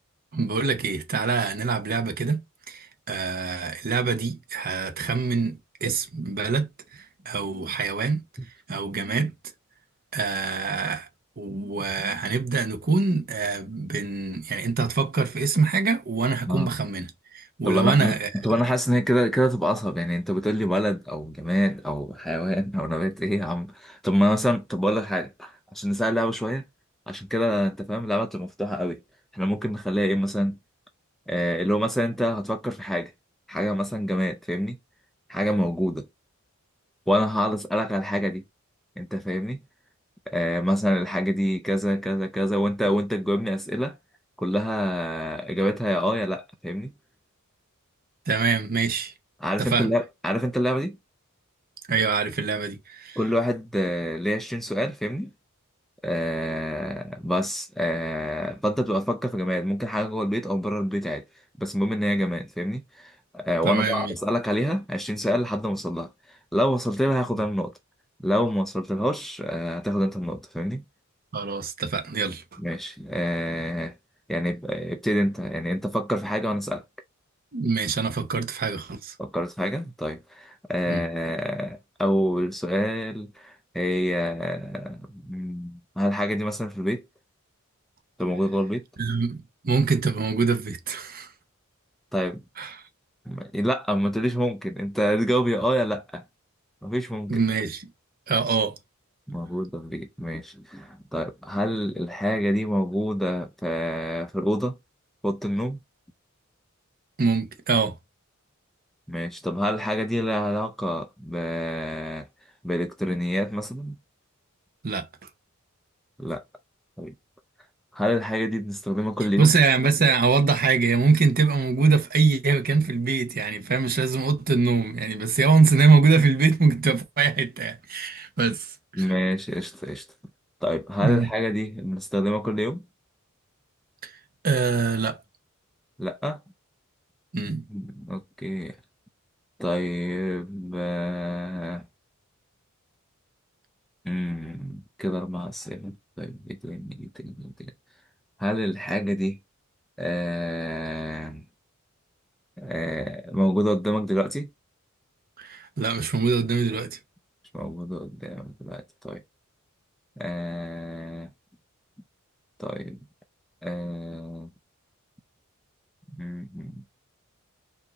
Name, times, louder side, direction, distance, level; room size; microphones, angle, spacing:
voice 1, 0.3-2.4 2.7-8.2 8.7-9.3 10.1-11.1 11.4-17.1 17.3-18.3 48.3-49.1 49.6-49.9 51.9-53.2 63.6-64.1 71.3-72.4 77.5-79.1 80.9-81.0 89.0-91.3 92.6-92.7 97.3-97.9 98.3-98.8 107.2-108.0 114.8-115.1 119.4-129.1 131.0-131.3 134.0-134.1 134.4-135.2 137.3-137.6 155.4-157.0, right 4 dB, 45° right, 0.7 m, -23 dB
voice 2, 17.6-26.6 27.1-29.0 29.3-30.6 31.3-33.1 33.5-34.8 35.3-36.1 37.1-38.4 39.0-39.6 40.3-44.0 44.4-46.9 49.4-51.0 53.2-55.3 56.0-61.2 61.6-67.7 68.2-70.8 72.6-73.9 74.3-76.8 79.2-87.1 88.2-88.8 92.1-92.4 93.3-96.2 96.8-97.4 99.3-104.8 105.2-105.8 109.1-112.3 112.6-113.9 116.2-116.4 117.0-117.1 117.9-119.5 128.9-130.0 130.6-132.8 136.0-136.4 137.7-138.8 139.6-141.9 144.0-147.7 148.4-149.4 150.0-151.4 152.6-154.5 157.5-159.2 160.2-161.3 162.6-163.0 163.6-164.5 166.2-166.9, equal, ahead, 0.4 m, -27 dB
4.7 x 2.6 x 3.9 m
head